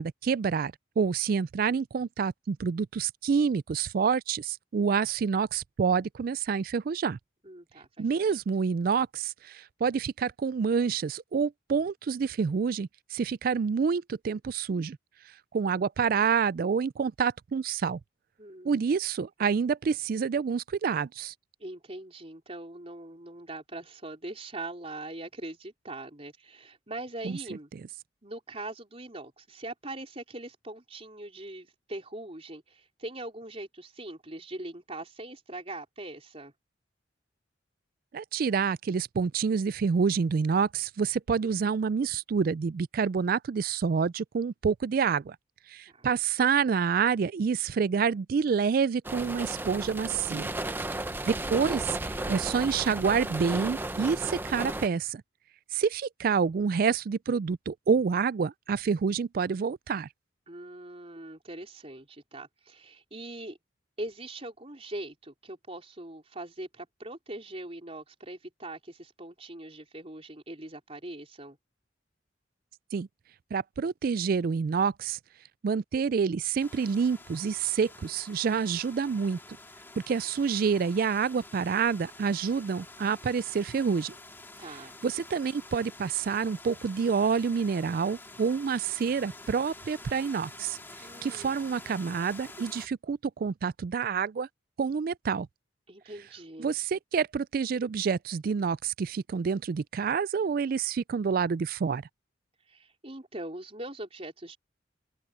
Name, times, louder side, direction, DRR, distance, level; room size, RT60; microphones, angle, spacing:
voice 1, 0.0-7.2 8.0-15.0 15.5-18.0 18.6-21.3 27.2-27.4 38.1-45.4 45.7-50.5 51.3-55.2 55.7-60.1 72.9-73.1 73.5-75.2 75.6-79.4 80.1-84.2 85.0-90.8 91.2-94.5 94.8-95.5 96.6-102.0, right 6 dB, 50° right, 0.3 m, -28 dB
voice 2, 7.4-8.1 18.4-18.8 21.6-27.7 28.2-36.5 45.9-46.1 51.4-51.5 60.5-63.6 64.0-71.6 84.6-84.9 91.0-91.6 95.9-96.7 102.7-104.6, right 1 dB, 30° right, 4.2 m, -42 dB
sound 1, 49.0-54.9, right 1 dB, 10° right, 0.7 m, -34 dB
sound 2, 76.6-92.9, left 2 dB, 10° left, 2.5 m, -48 dB
open air
head